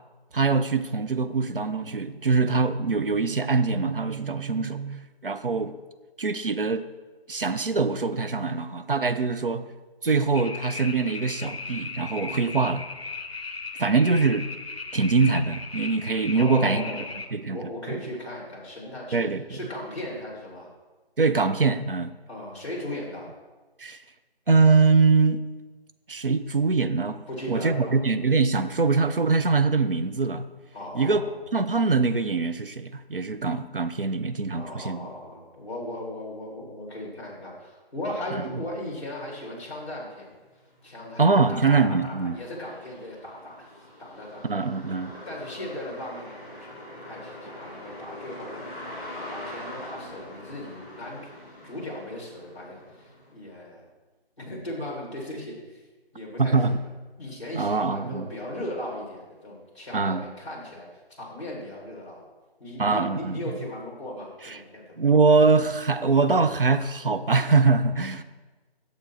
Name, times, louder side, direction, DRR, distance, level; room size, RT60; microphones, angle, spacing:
voice 1, 0.3-5.7 6.2-6.8 7.3-9.7 10.0-12.9 13.8-14.5 14.9-16.8 17.3-17.6 17.9-18.0 19.1-19.6 21.2-22.1 23.8-24.0 24.5-25.4 26.1-27.2 27.5-30.5 30.9-31.2 31.5-35.1 41.2-42.3 44.4-45.1 56.4-56.8 57.5-58.3 59.9-60.2 62.8-63.4 65.0-68.2, right 4 dB, 60° right, 11 dB, 0.5 m, -23 dB
sound 1, 10.3-17.3, left 4 dB, 70° left, 0.9 m, -37 dB
voice 2, 16.3-17.1 17.5-19.2 19.5-20.7 22.3-23.3 27.3-28.0 30.7-31.3 34.5-40.3 40.8-43.7 44.0-44.5 45.2-46.7 47.0-48.6 49.3-51.3 51.6-53.9 54.4-55.8 56.1-56.8 57.2-60.9 61.2-62.2 62.6-64.9, left 1 dB, 30° left, -3 dB, 1.7 m, -37 dB
sound 2, 39.9-40.0 40.5-53.3, left 1 dB, 10° left, 2.3 m, -43 dB
7.0 x 6.4 x 4.1 m, 1.2 s
figure-of-eight pair, 175°, 31 cm